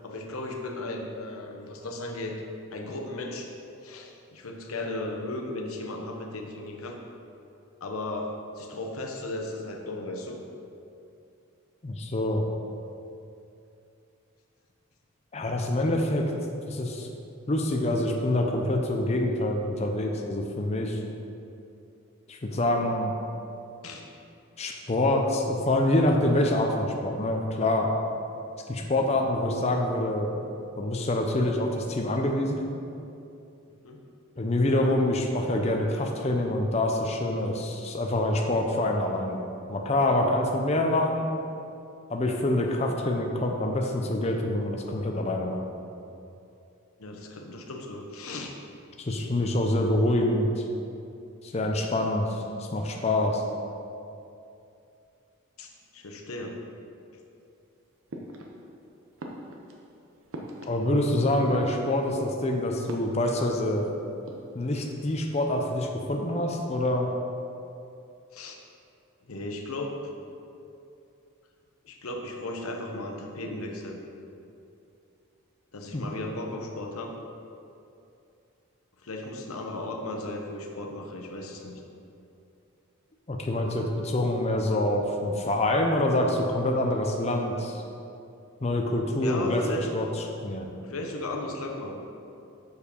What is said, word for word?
Aber ich glaube, ich bin ein, äh, was das angeht, ein Gruppenmensch. Ich würde es gerne mögen, wenn ich jemanden habe, mit dem ich hingehen kann. Aber sich darauf festzusetzen, ist halt dumm, weißt du? Ach so. Ja, das im Endeffekt, das ist lustiger, also ich bin da komplett so im Gegenteil unterwegs. Also für mich, ich würde sagen, Sport, vor allem je nachdem, welche Art von Sport, ne? Klar, es gibt Sportarten, wo ich sagen würde, man muss ja natürlich auf das Team angewiesen. Bei mir wiederum, ich mache ja gerne Krafttraining und da ist es schön, es ist einfach ein Sport für einen alleine. Man kann, man kann es mit mehr machen, aber ich finde, Krafttraining kommt am besten zur Geltung, wenn man das komplett alleine macht. Ja, das, kann, das stimmt so. Das ist für mich auch sehr beruhigend, sehr entspannt, es macht Spaß. Ich verstehe. Aber würdest du sagen, bei Sport ist das Ding, dass du beispielsweise nicht die Sportart für dich gefunden hast, oder? Ja, ich glaube, ich glaube, ich bräuchte einfach mal einen Tapetenwechsel. Dass ich mal wieder Bock auf Sport habe. Vielleicht muss ein anderer Ort mal sein, wo ich Sport mache, ich weiß es nicht. Okay, meinst du jetzt bezogen mehr so auf einen Verein, oder sagst du komplett anderes Land, neue Kultur, ja, vielleicht, Sport? Ja. Vielleicht sogar anderes Land.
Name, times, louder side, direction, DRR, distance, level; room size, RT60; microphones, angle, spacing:
voice 1, 0.0-2.4 2.7-3.5 3.8-7.0 7.8-8.3 8.5-10.4 23.8-24.1 33.8-34.0 47.0-48.6 55.6-56.5 61.4-61.5 68.3-68.6 69.2-70.0 71.8-74.0 75.7-77.1 79.0-81.8 89.2-89.9 90.8-92.0, left 2 dB, 85° left, 2 dB, 0.9 m, -36 dB
voice 2, 11.8-12.5 15.3-16.3 16.7-17.1 17.5-21.0 22.3-23.1 24.6-27.9 28.7-30.5 30.8-32.7 34.4-39.4 39.7-41.3 42.1-45.6 49.0-50.6 51.4-53.4 60.7-63.9 64.5-67.1 75.9-76.0 83.3-87.8 88.6-90.7, left 1 dB, 30° left, 2 dB, 0.5 m, -26 dB
sound 1, 58.1-58.8 59.2-61.2 61.4-62.3 62.9-64.7, right 1 dB, 75° right, 0.7 m, -42 dB
6.6 x 4.9 x 5.2 m, 2.7 s
head